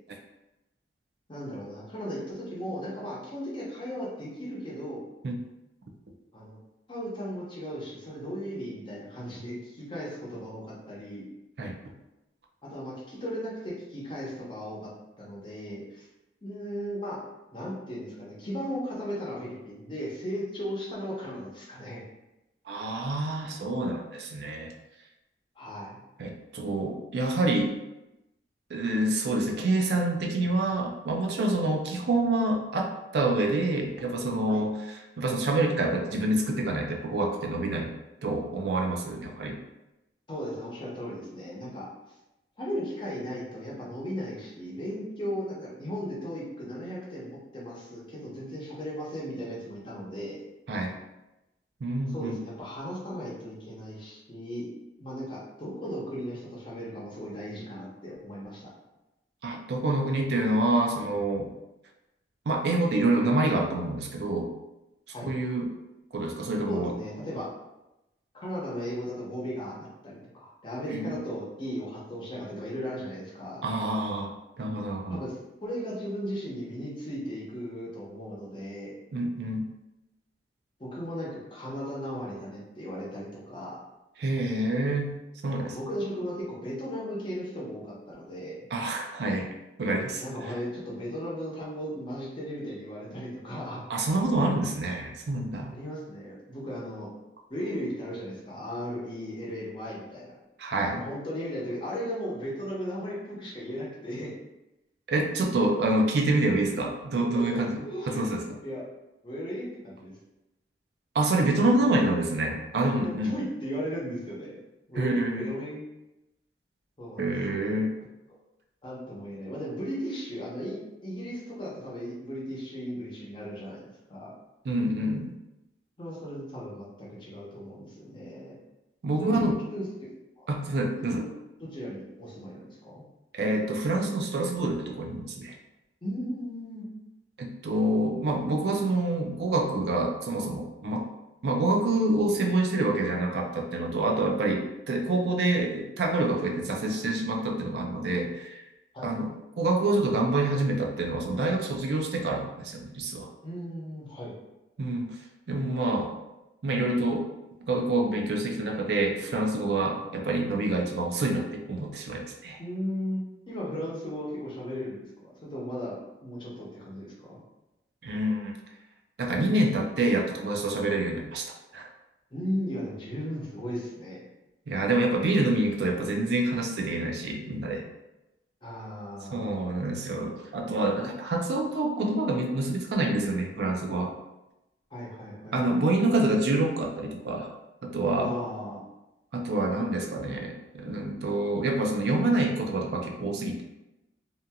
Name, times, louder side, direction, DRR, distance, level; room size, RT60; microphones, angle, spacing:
voice 1, 1.3-5.0 6.3-6.6 6.9-11.3 12.6-14.9 15.2-16.1 16.4-17.2 17.5-22.0 25.6-26.0 34.5-34.6 40.3-41.9 42.6-50.4 52.1-54.7 55.0-58.7 65.1-65.3 66.7-67.5 68.3-73.6 75.1-75.3 75.6-78.9 80.8-83.8 85.5-88.6 90.2-93.8 95.7-97.1 97.5-100.3 100.9-104.3 107.3-108.2 108.6-108.8 109.2-110.1 113.0-114.6 114.9-115.8 117.0-117.9 118.8-124.3 126.0-128.6 129.2-129.9 130.4-130.5 131.0-131.3 131.6-133.0 136.0-136.9 148.9-149.1 153.4-154.3 162.6-163.2 163.5-167.4 172.3-174.2 178.6-179.6 184.9-185.8 188.2-188.9, equal, 30° left, -5 dB, 0.7 m, -36 dB
voice 2, 22.7-24.7 26.2-27.7 28.7-37.9 38.2-39.6 50.7-51.0 51.8-52.4 59.4-61.5 62.5-64.5 65.2-65.7 66.1-66.9 70.9-71.2 73.6-75.2 79.1-79.7 84.2-85.1 85.4-85.8 88.7-89.5 89.8-90.5 93.9-95.8 100.6-101.0 105.1-107.7 108.1-108.6 111.1-113.4 115.0-115.5 117.2-118.0 124.6-125.3 129.0-129.5 130.5-131.2 133.3-135.5 137.4-141.0 141.4-148.6 149.0-149.3 149.6-153.3 154.8-155.1 155.5-156.1 156.6-157.3 157.7-162.6 168.0-168.6 169.2-171.9 174.7-177.8 179.3-184.1 185.5-187.5 187.8-188.3 189.3-193.6, right 2 dB, 65° right, 2 dB, 0.4 m, -27 dB
2.8 x 2.5 x 2.2 m, 0.95 s
head